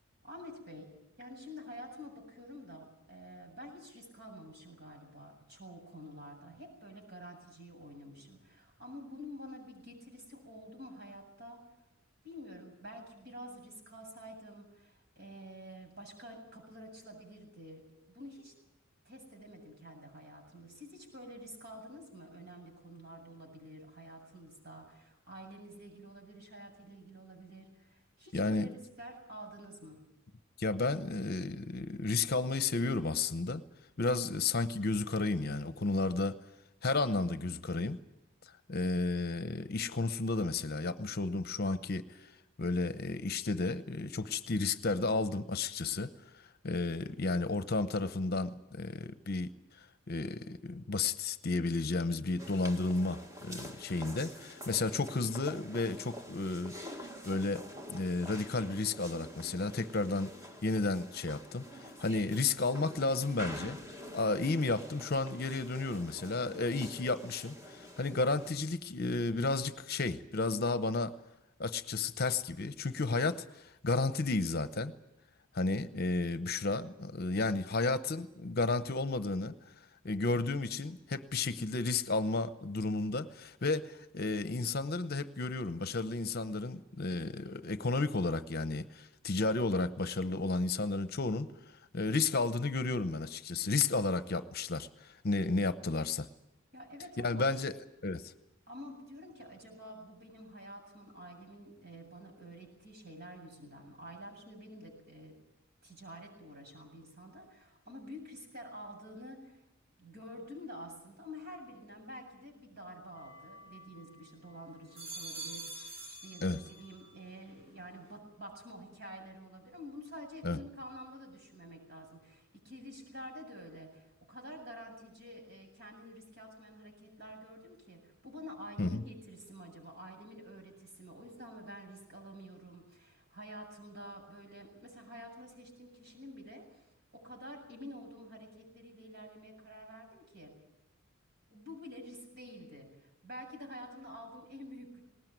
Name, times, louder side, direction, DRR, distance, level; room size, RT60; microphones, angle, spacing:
voice 1, 0.2-0.9 1.2-11.6 12.2-18.5 19.0-28.7 29.0-30.0 96.7-97.5 98.7-105.4 105.8-109.6 110.0-140.6 141.5-145.0, equal, 50° right, 2 dB, 7.6 m, -49 dB
voice 2, 28.3-28.7 30.6-33.6 34.0-36.4 36.8-38.0 38.7-42.3 42.6-46.1 46.6-49.5 50.1-60.3 60.6-71.1 71.6-74.9 75.5-79.5 80.0-91.5 91.9-96.3 97.2-97.7 98.0-98.3 116.4-116.6 120.4-120.6 128.8-129.0, left 3 dB, 45° left, 12 dB, 0.9 m, -32 dB
sound 1, 52.4-68.5, equal, 15° right, 1.7 m, -48 dB
sound 2, 113.2-114.3 114.7-117.2 117.5-118.1, right 2 dB, 80° right, 6.6 m, -47 dB
20.0 x 19.5 x 9.3 m, 0.88 s
head